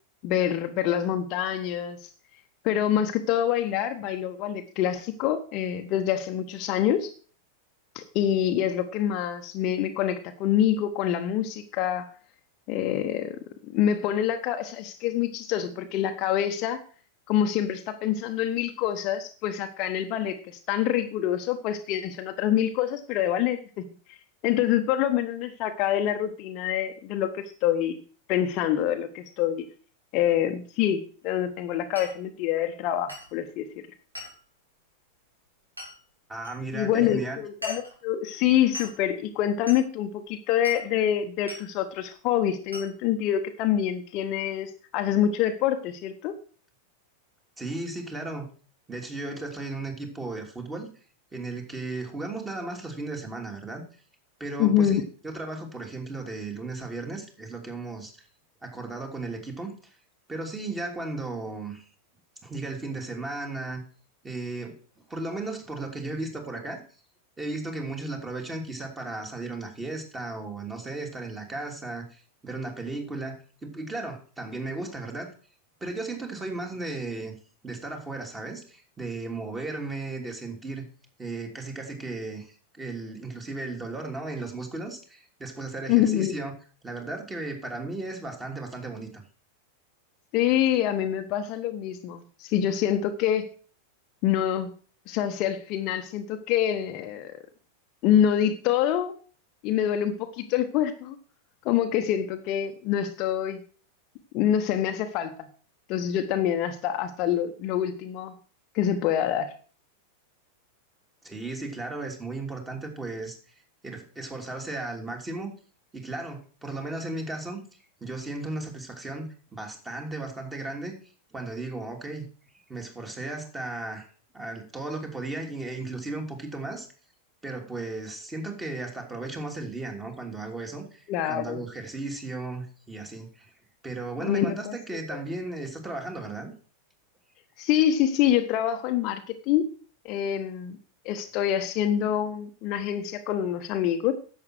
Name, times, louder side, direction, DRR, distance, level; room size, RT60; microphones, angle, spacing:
voice 1, 0.2-2.0 2.6-7.1 7.9-12.1 12.7-13.4 13.7-16.8 17.3-24.2 24.4-28.0 28.3-29.6 30.1-33.7 36.7-46.4 54.6-55.0 85.9-86.4 90.3-93.5 94.2-94.7 95.1-97.4 98.0-99.1 99.6-101.2 101.6-103.6 104.3-105.3 105.9-108.3 108.7-109.5 131.1-131.6 134.2-134.7 135.1-135.2 137.6-139.7 140.0-140.8 141.0-144.1, left 10 dB, 40° left, 8 dB, 1.0 m, -26 dB
Glass, 31.9-32.2 33.1-33.3 34.1-34.4 35.8-35.9 36.4-36.5 37.6-38.0 38.7-39.0 39.7-39.9 40.6-40.9 41.5-41.7 42.7-42.9, left 2 dB, 85° right, 4.1 m, -39 dB
voice 2, 36.3-37.4 47.6-48.5 48.9-50.9 51.3-53.8 54.4-58.1 58.6-59.7 60.3-61.9 62.4-63.8 64.2-64.8 65.1-66.8 67.4-75.3 75.8-77.3 77.6-80.9 81.2-86.5 86.8-89.2 111.2-113.4 113.8-115.5 115.9-121.0 121.3-122.3 122.7-124.1 124.3-126.9 127.4-133.5 133.8-136.5, right 2 dB, 15° right, 3 dB, 3.0 m, -35 dB
11.0 x 7.6 x 6.4 m, 0.41 s
figure-of-eight pair, 90°, 0 cm